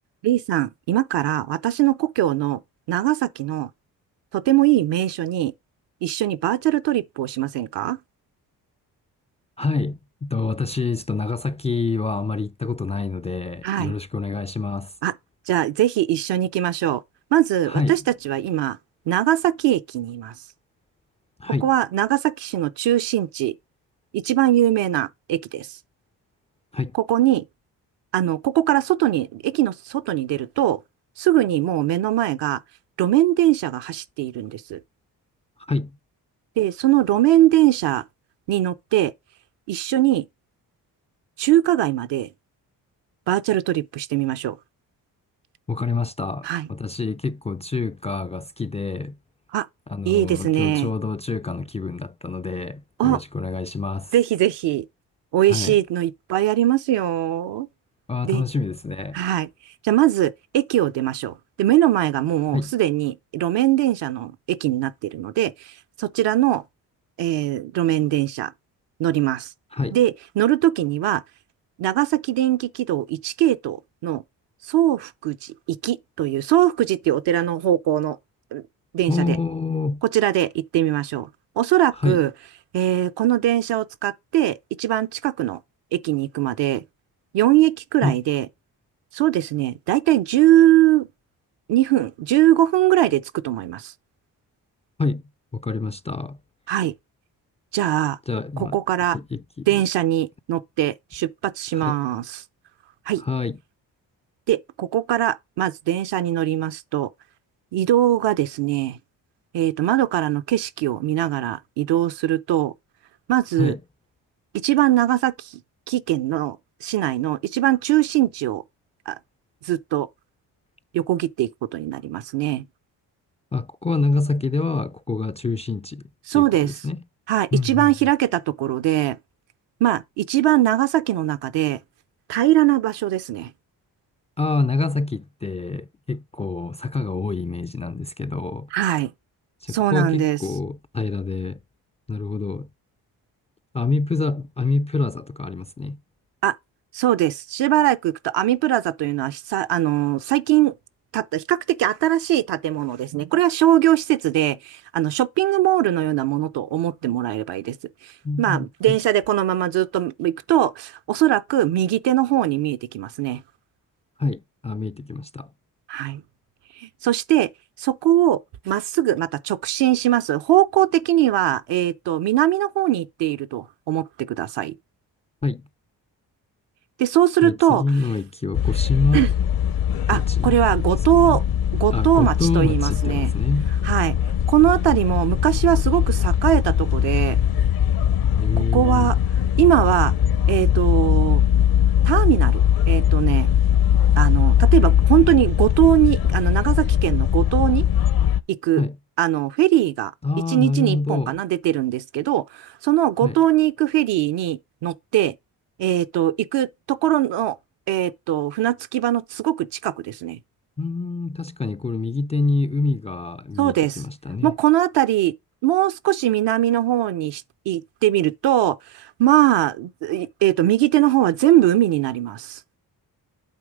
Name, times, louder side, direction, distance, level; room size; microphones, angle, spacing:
voice 1, 0.2-2.6 2.9-3.7 4.3-5.5 6.0-8.0 13.6-13.9 15.0-15.1 15.5-17.0 17.3-18.0 18.2-18.8 19.1-20.3 21.6-23.5 24.1-25.7 27.1-27.4 28.1-30.8 31.2-32.6 33.0-34.8 36.6-38.0 38.5-39.1 39.7-40.2 41.4-42.3 43.3-44.6 46.5-46.7 49.5-49.7 50.1-50.9 53.0-53.2 54.1-54.8 55.3-57.7 58.2-58.4 59.1-59.5 59.8-65.5 66.0-66.6 67.2-68.5 69.0-69.5 69.9-71.2 71.8-74.2 74.7-78.2 78.5-78.6 78.9-79.4 80.1-81.3 81.6-82.3 82.7-85.6 85.9-86.8 87.3-88.5 89.1-91.1 91.7-93.9 96.7-96.9 97.7-98.2 98.7-99.2 99.7-102.2 103.1-103.2 104.5-107.1 107.7-109.0 109.5-112.7 113.3-113.7 114.6-115.3 115.9-118.6 119.1-119.2 119.6-120.1 120.9-122.7 126.3-126.7 127.3-129.2 129.8-131.8 132.3-133.5 138.7-139.1 139.7-140.4 146.4-146.5 146.9-150.7 151.1-157.8 158.4-163.4 165.9-166.2 166.8-167.5 167.8-168.4 168.6-174.7 177.0-177.8 179.1-179.3 180.1-181.4 181.8-183.3 183.9-184.2 184.5-187.4 188.7-189.2 189.6-190.1 190.5-191.4 192.0-192.6 192.9-193.5 194.2-197.8 198.6-198.8 199.2-200.1 200.5-205.3 205.8-207.6 207.9-210.4 213.6-214.0 214.4-215.3 215.6-222.6, right 13 dB, 70° right, 0.7 m, -21 dB
voice 2, 9.6-15.0 17.6-18.0 21.4-21.7 26.7-27.0 35.6-36.0 45.7-49.2 49.9-54.1 55.4-55.8 58.1-59.2 62.5-62.7 69.7-70.0 79.1-80.0 81.9-82.2 88.0-88.2 95.0-96.4 98.3-99.8 101.7-102.0 103.2-103.6 113.5-113.8 123.5-126.1 126.3-127.0 127.5-127.9 134.4-138.7 139.6-141.6 142.1-142.7 143.7-146.0 158.2-159.0 164.2-165.5 175.4-175.7 177.4-179.3 180.1-180.5 180.9-181.4 181.9-183.7 188.3-189.1 198.8-199.0 200.2-201.4 203.2-203.4 210.8-214.5, left 3 dB, 15° left, 0.3 m, -26 dB
sound 1, 178.5-198.4, left 10 dB, 55° left, 0.7 m, -20 dB
8.3 x 3.2 x 4.9 m
supercardioid pair, 55°, 44 cm